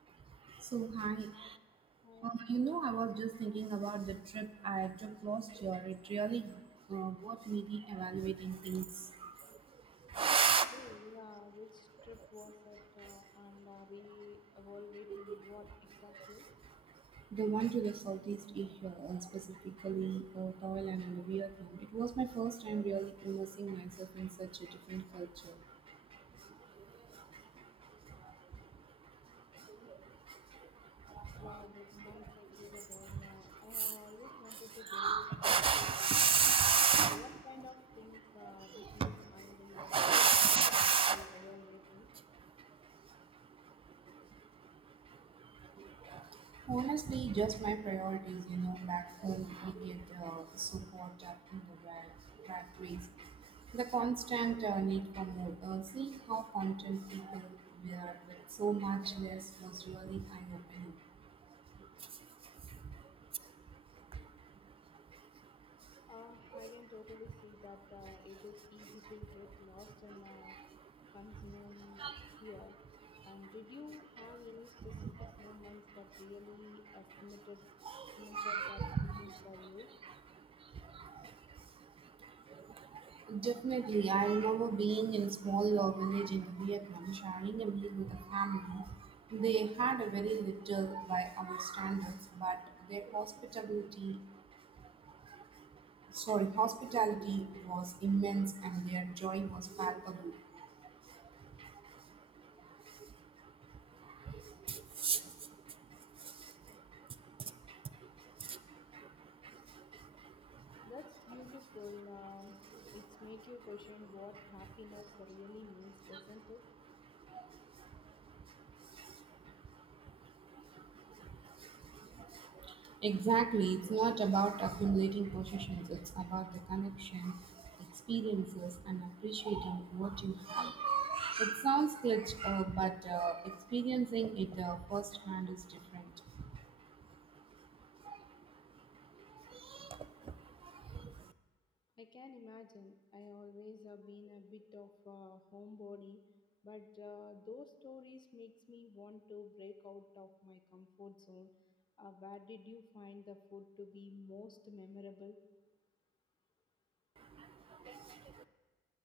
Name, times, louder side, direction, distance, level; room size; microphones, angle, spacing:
voice 1, 0.4-1.6 2.2-6.6 6.9-10.7 13.0-13.1 15.1-15.2 16.1-16.5 17.1-31.6 32.0-32.7 33.1-37.2 38.4-39.1 39.6-41.2 42.1-66.1 66.5-66.7 69.0-69.1 70.1-71.2 71.9-72.4 73.0-73.3 75.0-75.1 75.4-76.2 77.1-77.2 77.8-79.7 80.0-110.9 112.7-113.0 116.1-116.2 117.1-141.3 157.2-158.4, right 6 dB, 30° right, 0.3 m, -38 dB
voice 2, 10.7-16.5 31.4-36.4 37.1-40.2 41.1-42.1 66.1-70.6 71.1-72.0 72.4-72.8 73.2-75.0 75.4-77.6 78.2-79.9 101.5-101.7 102.3-102.6 103.9-104.0 110.8-112.6 112.9-116.6 142.0-146.2 146.6-151.5 152.0-155.4, left 4 dB, 25° left, 0.6 m, -53 dB
8.1 x 5.4 x 6.6 m
cardioid pair, 90°, 20 cm